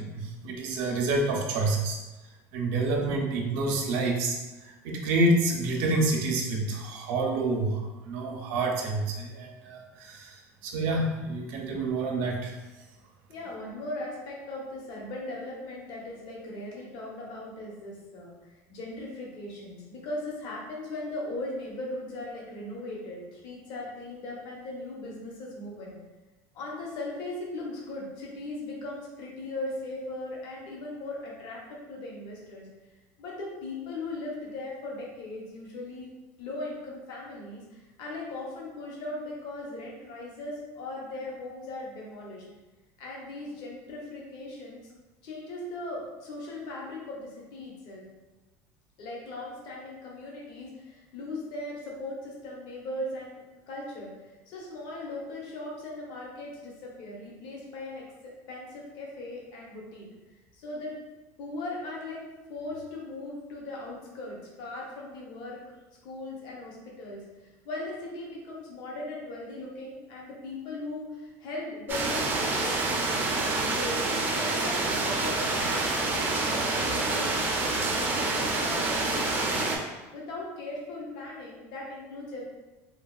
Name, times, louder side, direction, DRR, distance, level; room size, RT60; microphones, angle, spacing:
voice 1, 0.0-2.0 2.5-12.6, right 2 dB, 75° right, 1 dB, 0.6 m, -28 dB
voice 2, 13.3-26.0 26.5-32.7 33.2-36.1 36.4-42.4 43.0-44.9 45.2-48.1 49.0-60.1 60.5-60.9 61.4-62.2 62.5-65.6 66.0-73.4 73.8-82.4, left 2 dB, 60° left, -2 dB, 0.8 m, -39 dB
sound 1, 71.9-79.8, right 2 dB, 25° right, 0.4 m, -27 dB
3.3 x 2.2 x 2.3 m, 1.1 s
supercardioid pair, 135°, 8 cm